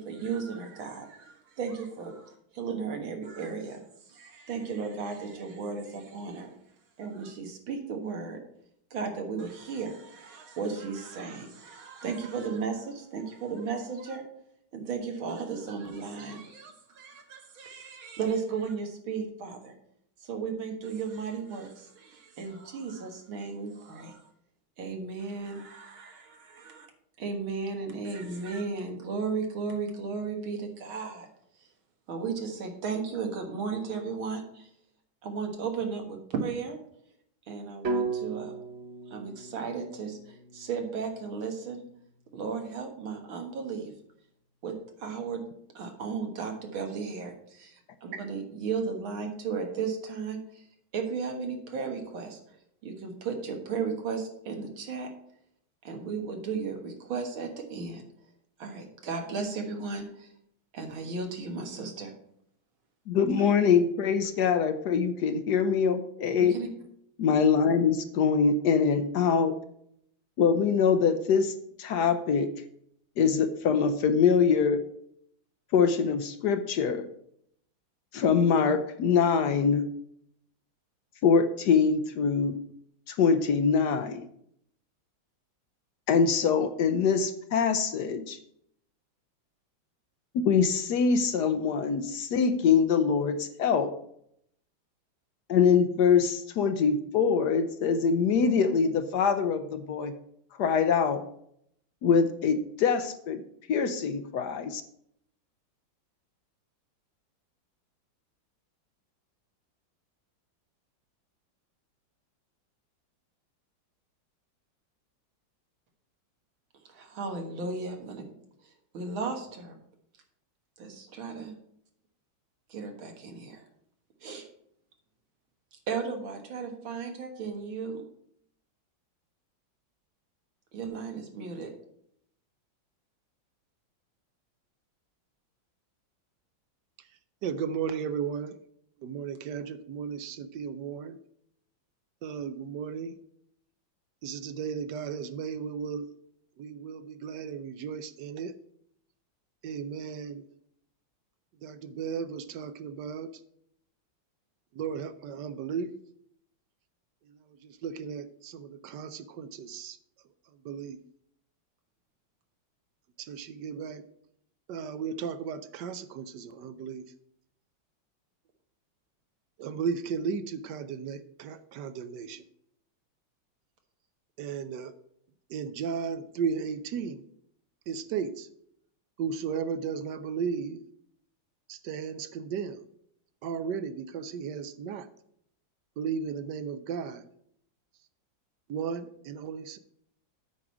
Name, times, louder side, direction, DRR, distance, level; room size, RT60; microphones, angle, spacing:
voice 1, 0.0-3.8 4.1-6.5 7.0-8.4 8.9-14.2 14.7-19.7 20.2-24.2 24.8-26.9 27.2-31.3 32.1-34.7 35.2-36.8 37.5-38.5 39.1-41.8 42.3-43.9 44.6-45.4 45.7-50.7 50.9-52.4 52.8-55.1 55.8-58.0 58.6-60.3 60.7-62.1 66.4-66.7 116.9-118.3 118.6-119.8 120.8-121.5 122.7-123.6 124.2-124.5 125.7-128.0 130.7-131.7, right 5 dB, 90° right, 4 dB, 2.3 m, -35 dB
sound 1, 37.8-41.9, right 4 dB, 45° right, 1.0 m, -36 dB
voice 2, 63.1-66.5 67.2-69.5 70.4-72.5 73.2-74.8 75.7-77.1 78.1-79.9 81.2-82.6 83.1-84.3 86.1-88.4 90.3-93.9 95.5-100.1 100.6-101.2 102.0-103.4 103.7-104.8, left 6 dB, 70° left, 9 dB, 1.1 m, -24 dB
voice 3, 137.4-138.5 139.0-141.2 142.2-143.1 144.2-146.1 146.6-148.5 149.6-150.4 151.6-153.3 154.7-155.9 157.6-160.0 160.6-161.0 163.2-164.0 164.7-167.0 169.6-172.4 174.4-174.9 175.5-177.2 177.9-178.5 179.2-180.8 181.7-182.8 183.4-185.1 186.0-187.2 188.7-189.8, right 6 dB, 70° right, 12 dB, 1.1 m, -35 dB
8.8 x 4.8 x 7.1 m, 0.71 s
omnidirectional pair, 2.1 m